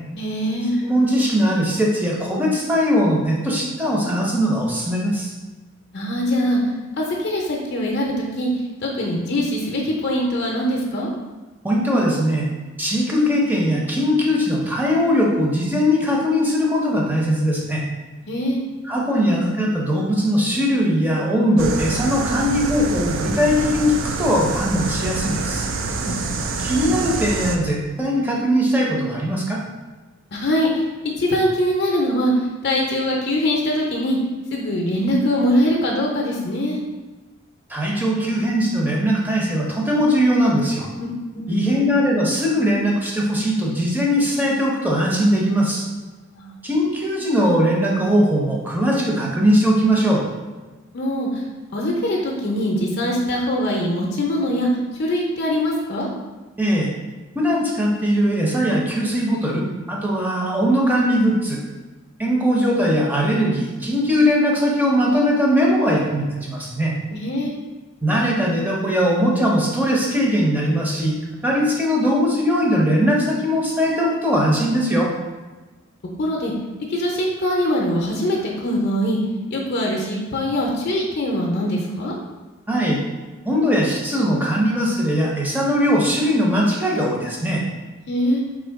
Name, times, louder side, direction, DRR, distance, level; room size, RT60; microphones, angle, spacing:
voice 1, 0.1-0.8 5.9-6.6 7.0-8.5 8.8-11.1 18.2-18.6 26.0-26.5 30.3-32.3 32.6-34.2 34.5-36.8 41.0-41.1 41.3-42.0 46.4-46.6 50.9-51.4 51.7-54.7 55.0-56.1 67.1-67.5 76.2-76.5 76.9-79.2 79.5-82.1 88.0-88.4, equal, 50° left, -1 dB, 0.5 m, -22 dB
voice 2, 0.8-5.3 11.6-12.5 12.8-17.8 18.8-25.7 26.6-29.6 37.7-40.9 41.5-45.8 46.6-50.2 56.6-56.9 57.3-61.6 62.2-66.9 68.0-71.2 71.4-75.1 82.7-83.0 83.4-87.6, equal, 10° right, -3 dB, 0.6 m, -20 dB
sound 1, 21.6-27.6, right 3 dB, 60° right, 0.4 m, -26 dB
3.7 x 2.8 x 4.6 m, 1.3 s
head